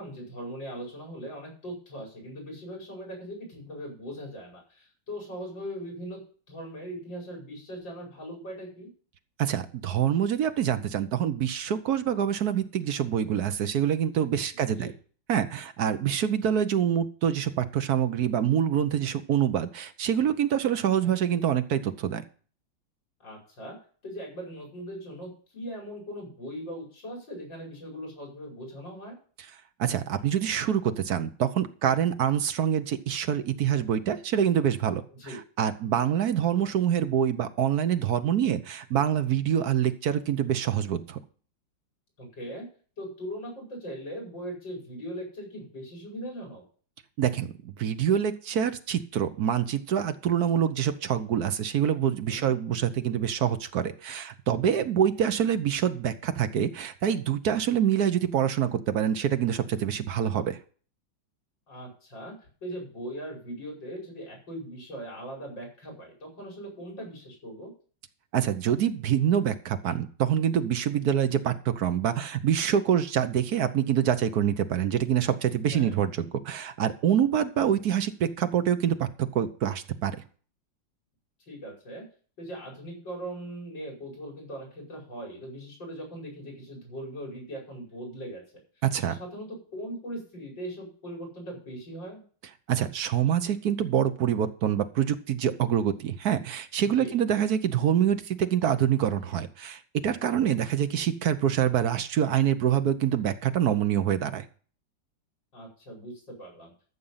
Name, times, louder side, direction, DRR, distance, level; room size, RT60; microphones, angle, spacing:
voice 1, 0.0-6.2 6.5-8.9 14.5-14.9 23.2-23.7 24.0-29.2 35.2-35.4 42.2-42.7 43.0-46.6 52.3-52.5 61.7-62.3 62.6-67.7 75.7-76.0 81.5-82.0 82.4-88.4 89.2-92.2 96.8-97.2 105.5-106.1 106.4-106.7, equal, 70° left, -1 dB, 6.0 m, -40 dB
voice 2, 9.4-14.9 15.3-22.2 29.8-41.2 47.2-60.6 68.3-79.1 79.3-80.2 88.8-89.2 92.7-104.4, right 9 dB, 60° right, 10 dB, 1.3 m, -26 dB
14.0 x 6.6 x 5.6 m, 0.42 s
omnidirectional pair, 2.1 m